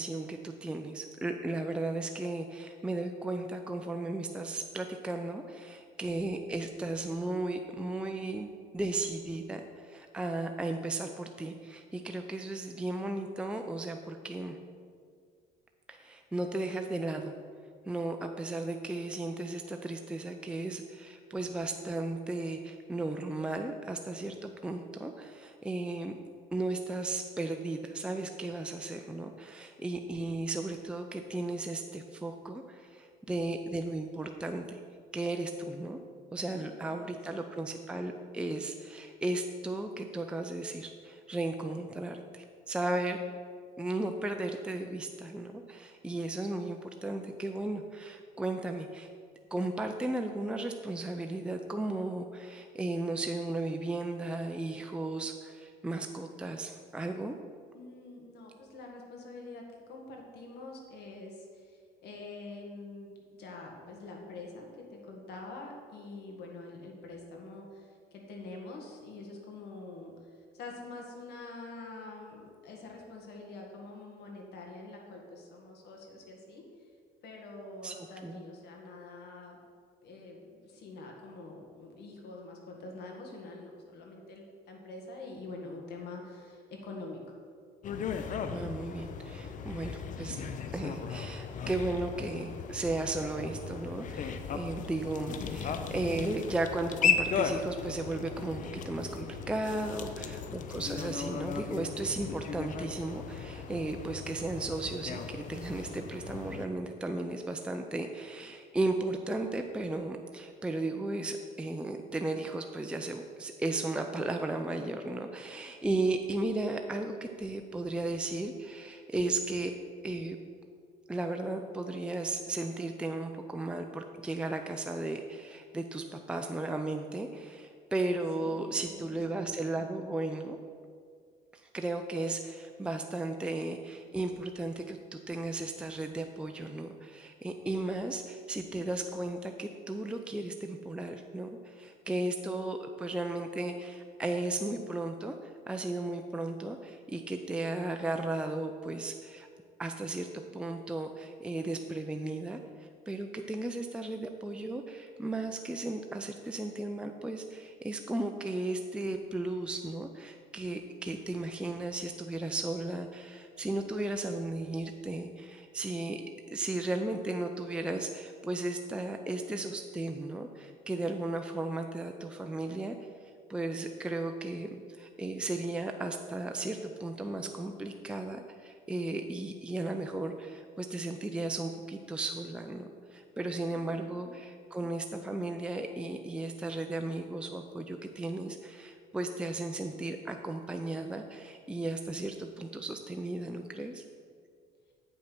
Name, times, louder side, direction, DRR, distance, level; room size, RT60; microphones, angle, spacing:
voice 1, 0.0-8.5 8.7-14.6 15.9-17.3 17.9-26.1 26.5-34.8 35.1-36.0 36.3-43.2 43.8-49.1 49.5-57.4 77.8-77.9 78.2-78.4 88.5-90.4 90.7-119.7 120.0-120.4 121.1-130.6 131.5-149.5 149.8-166.2 166.5-173.0 173.5-194.0, right 2 dB, 5° right, 4 dB, 0.5 m, -35 dB
voice 2, 36.4-37.2 57.7-59.6 59.9-70.1 70.5-76.6 77.2-79.6 80.0-87.4 99.7-100.4 128.4-129.2 153.5-154.1 183.6-184.3, left 3 dB, 75° left, 1 dB, 1.8 m, -46 dB
Tiger Training, 87.8-106.7, left 6 dB, 50° left, 0.7 m, -36 dB
8.3 x 5.4 x 6.0 m, 2.1 s
cardioid pair, 110°, 17 cm